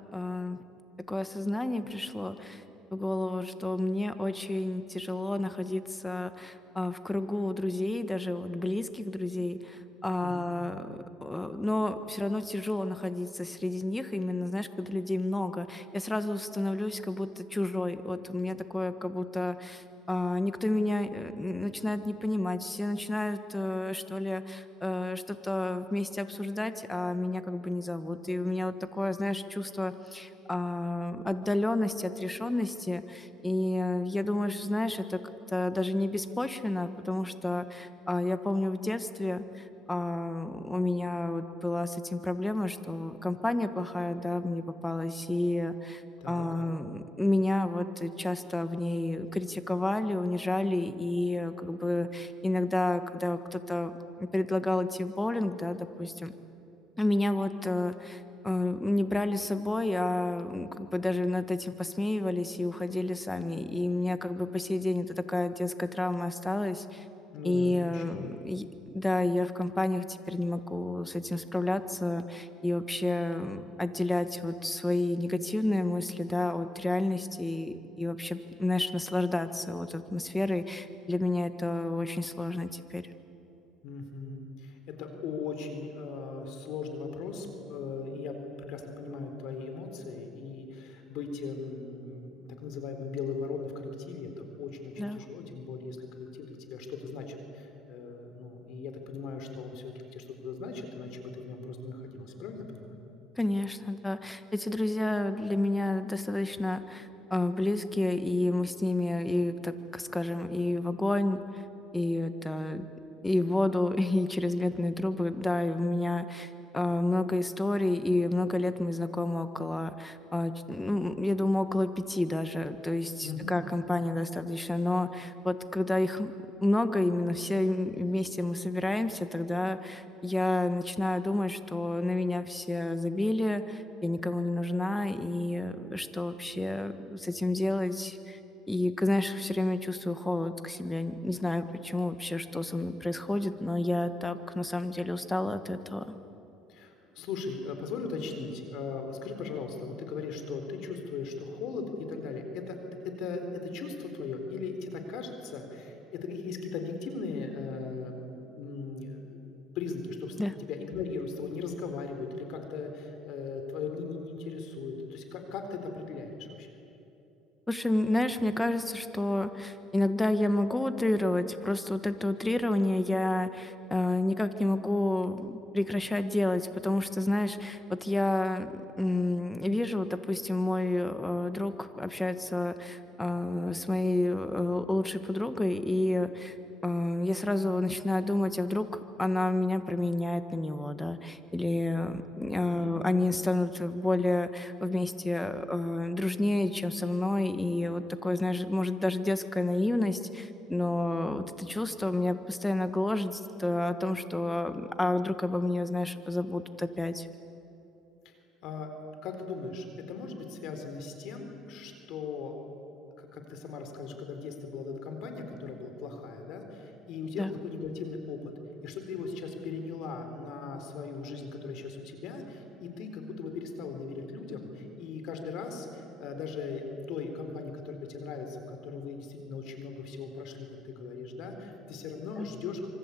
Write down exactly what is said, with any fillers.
э, такое осознание пришло в голову, что мне очень тяжело находиться а, в кругу друзей, даже вот близких друзей, а, э, но все равно тяжело находиться среди них, именно, знаешь, когда людей много. Я сразу становлюсь как будто чужой. Вот у меня такое, как будто а, никто меня э, начинает не понимать, все начинают, э, что ли, э, что-то вместе обсуждать, а меня как бы не зовут. И у меня вот такое, знаешь, чувство а, отдаленности, отрешенности. И э, я думаю, что, знаешь, это как-то даже не беспочвенно, потому что а, я помню в детстве а, у меня вот была с этим проблема, что компания плохая, да, мне попалась, и Так. а, меня вот часто в ней критиковали, унижали, и как бы иногда, когда кто-то предлагал идти в боулинг, да, допустим, меня вот э, э, не брали с собой, а м, как бы даже над этим посмеивались и уходили сами. И у меня как бы по сей день это такая детская травма осталась. Ну да, И, хорошо. э, и- да, я в компаниях теперь не могу с этим справляться и вообще м, отделять вот свои негативные мысли, да, от реальности и, и вообще, знаешь, наслаждаться вот атмосферой. Для меня это очень сложно теперь. Мгм. Это очень, э, сложный вопрос, э, и я прекрасно понимаю твои эмоции. И быть, эм, так называемой белой вороной в коллективе — это очень-очень Да. тяжело, тем более если коллектив для тебя что-то значит. Э, ну, и я так понимаю, что он все таки для тебя что-то значит, иначе бы ты в нем просто не находилась. Правильно я понимаю? Конечно, да. Эти друзья для меня достаточно а, близкие, и мы с ними и, так скажем, и в огонь, и это, и в воду, и через медные трубы. Да, и у меня а, много историй, и много лет мы знакомы около, а, ч- ну, я думаю, около пяти даже. То есть такая Мгм. компания достаточно. Но вот когда их много, именно все вместе мы собираемся, тогда я начинаю думать, что на меня все забили, я никому не нужна, и что вообще с этим делать. И, к- знаешь, все время чувствую холод к себе. Не знаю, почему вообще, что со мной происходит, но я так на самом деле устала от этого. Слушай, э, позволь уточнить. А, вот скажи, пожалуйста, вот ты говоришь, что ты чувствуешь, что холод и так далее. Это это это чувство твое или тебе так кажется? Это какие есть какие-то объективные, э, м, э, признаки, что с Да. тебя игнорируют, с тобой не разговаривают или как-то, э, твое мнение не интересует? То есть как как ты это определяешь вообще? Слушай, м, знаешь, мне кажется, что иногда я могу утрировать, просто вот это утрирование я э, никак не могу прекращать делать, потому что, знаешь, вот я м, вижу, вот, допустим, мой э, друг общается э, с моей э, лучшей подругой, и э, я сразу начинаю думать, а вдруг она меня променяет на него, да, или э, они станут более вместе, э, дружнее, чем со мной. И вот такое, знаешь, может, даже детская наивность, но вот это чувство меня постоянно гложет э, о том, что а вдруг обо мне, знаешь, забудут опять. А, как ты думаешь, это может быть связано с тем, что, как как ты сама рассказываешь, когда в детстве была вот эта компания, которая была плохая, да, и у тебя был Да. такой негативный опыт, и что ты его сейчас переняла на свою жизнь, которая сейчас у тебя, и ты как будто бы перестала доверять людям, и каждый раз, э, даже в той компании, которая тебе нравится, в которой вы действительно очень много всего прошли, как ты говоришь, да, ты все равно ждешь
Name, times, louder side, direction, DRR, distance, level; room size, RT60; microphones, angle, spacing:
voice 1, 0.1-0.6 1.1-2.6 2.9-35.2 35.5-53.9 54.2-56.3 57.0-67.0 67.4-68.6 68.9-83.0 95.0-95.2 103.4-111.6 111.9-112.9 113.2-126.3 126.6-138.4 138.7-146.1 160.4-160.5 167.7-186.5 186.8-207.3 217.4-217.5 232.4-232.5, left 2 dB, 10° left, 9 dB, 1.6 m, -30 dB
voice 2, 67.3-68.3 83.8-88.4 88.7-102.9 123.2-123.5 146.7-152.8 153.2-159.4 159.7-160.4 160.6-166.7 192.7-193.0 208.2-208.3 208.6-208.9 209.2-212.5 213.2-218.5 218.8-233.0, left 4 dB, 70° left, 6 dB, 4.0 m, -38 dB
26.5 x 24.5 x 8.5 m, 2.9 s
cardioid pair, 115°, 0 cm